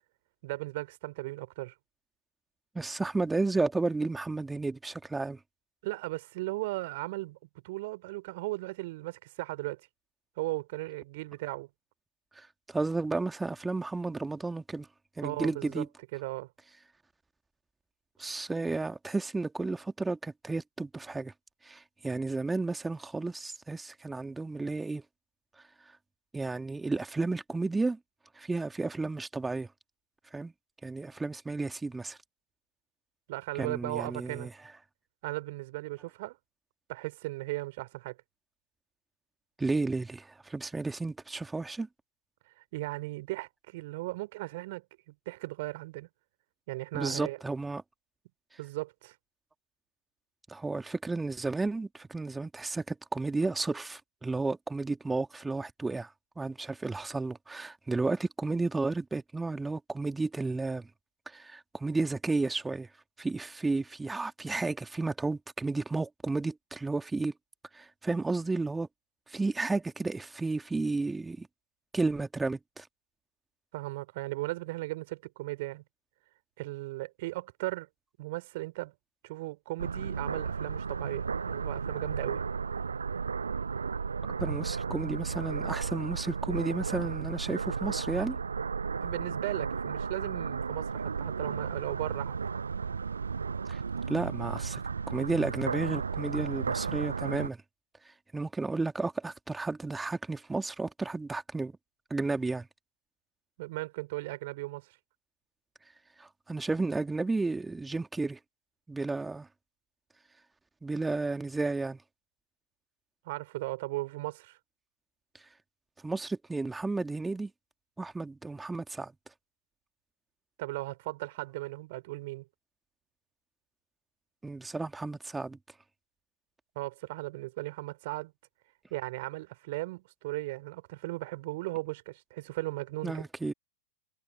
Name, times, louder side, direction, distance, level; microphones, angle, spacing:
voice 1, 0.4-1.7 5.8-7.4 7.6-9.8 10.4-11.7 15.2-15.8 16.1-16.5 33.3-34.5 35.2-36.4 36.9-38.2 42.7-46.1 46.7-47.4 48.6-49.1 73.7-75.8 76.6-77.9 78.2-78.9 79.2-82.4 89.0-92.4 103.6-104.9 113.2-114.6 120.6-122.5 126.7-128.3 128.9-133.2, right 20 dB, 50° right, 4.5 m, -37 dB
voice 2, 2.7-5.4 12.7-14.9 15.2-15.9 18.2-21.3 21.6-25.0 26.3-28.0 28.4-29.7 30.3-30.5 30.8-32.2 33.6-34.5 39.6-41.9 46.9-47.8 50.5-60.9 61.3-62.9 63.2-67.3 67.7-68.9 69.3-71.5 71.9-72.9 84.4-88.4 93.7-93.8 94.1-94.8 95.1-97.6 98.3-101.7 102.1-102.7 106.2-108.4 108.9-109.5 110.8-112.0 116.0-117.5 118.0-119.1 124.4-125.6 133.0-133.5, right 3 dB, 10° right, 2.7 m, -32 dB
sound 1, 79.8-97.5, right 5 dB, 75° right, 0.6 m, -34 dB
figure-of-eight pair, 90°, 0 cm